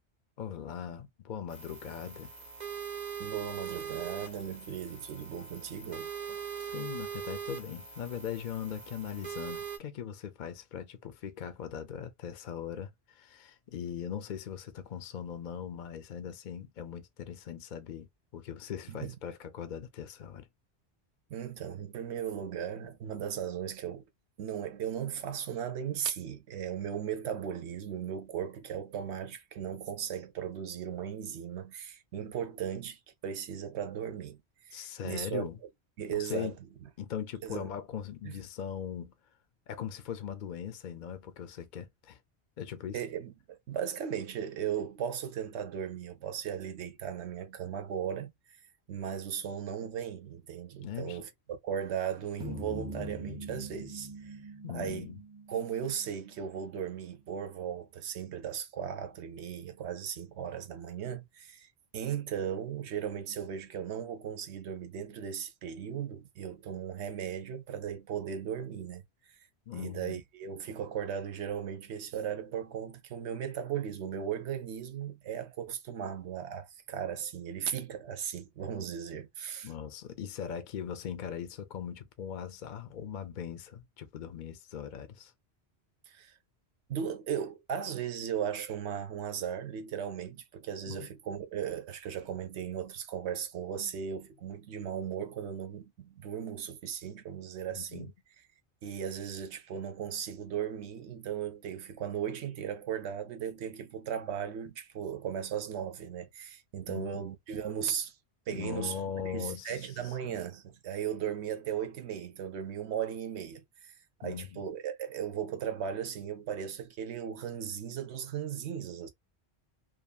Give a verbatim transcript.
Olá, boa madrugada. Boa madrugada, meu querido, tudo bom contigo? Sim, na verdade tô bem. Na verdade eu ando aqui analisando o que é que você faz pra, tipo, ficar acordado até essa hora. E eu não sei se você tá com sono ou não, mas ainda assim é muito interessante saber o que você faz pra ficar acordado até essa hora. Então, em primeiro lugar, uma das razões que eu não, é- eu não faço nada em si, é o meu metabolismo, o meu corpo que é automático, que não consegue produzir uma enzima importante que precisa para dormir. Nisso, Sério? Você. exato, Então, tipo, é exato. uma condição. É como se fosse uma doença e não é porque você quer. É tipo isso? É, é, basicamente, eu posso tentar dormir, eu posso ir ali deitar na minha cama agora, mas o sono não vem, entende? É, Então eu bicho. fico acordado involuntariamente às vezes. Aí, Hum, como eu sei que eu vou dormir por volta sempre das quatro e meia, quase cinco horas da manhã, então, geralmente, se eu vejo que eu não vou conseguir dormir dentro desse período, eu tomo um remédio para daí poder dormir, né? E hum. daí eu fico acordado geralmente esse horário por conta que o meu metabolismo, o meu organismo é acostumado a, a ficar assim, ele fica assim, vamos dizer. Nossa, e será que você encara isso como tipo um azar ou uma benção? Tipo, dormir esses horários? Do, eu, às vezes eu acho uma, um azar, literalmente, porque às vezes eu Hum. fico, eh, acho que eu já comentei em outras conversas com você, eu fico muito de mau humor quando eu não durmo o suficiente, vamos dizer assim. Uhum. E às vezes eu, tipo, não consigo dormir, então eu tenho, eu fico a noite inteira acordado e daí eu tenho que ir pro trabalho, tipo, eu começo às nove, né? Então Hum. eu, digamos, peguei no sono às sete da Nossa. manhã, aí eu dormi até oito e meia, então eu dormi uma hora e meia. Aí, Hum. tipo, é- é- eu vou pro trabalho assim, eu pareço aquele, o ranzinza dos ranzinzas,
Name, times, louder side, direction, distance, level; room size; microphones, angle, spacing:
voice 1, 0.4-2.3 6.3-20.5 34.7-35.6 36.1-36.5 37.0-39.1 39.7-42.2 42.6-43.0 50.8-51.2 54.6-55.2 69.7-70.2 79.6-85.3 90.9-91.1 93.8-94.0 97.8-98.1 106.9-107.0 108.5-110.4 114.2-114.6, left 8 dB, 55° left, 0.6 m, -40 dB
sound 1, 1.5-9.8, right 7 dB, 45° right, 0.8 m, -41 dB
voice 2, 3.2-6.1 18.9-19.1 21.3-24.0 24.4-34.4 34.6-35.5 36.0-36.5 36.8-36.9 37.4-37.7 38.2-38.4 42.9-48.3 48.9-54.4 54.7-55.1 55.5-69.0 69.7-79.7 86.1-86.4 86.9-98.1 98.8-108.2 108.5-113.9 114.2-119.1, right 8 dB, 80° right, 1.0 m, -37 dB
sound 2, 52.4-56.8, equal, 5° right, 0.4 m, -43 dB
2.6 x 2.6 x 2.3 m
omnidirectional pair, 1.1 m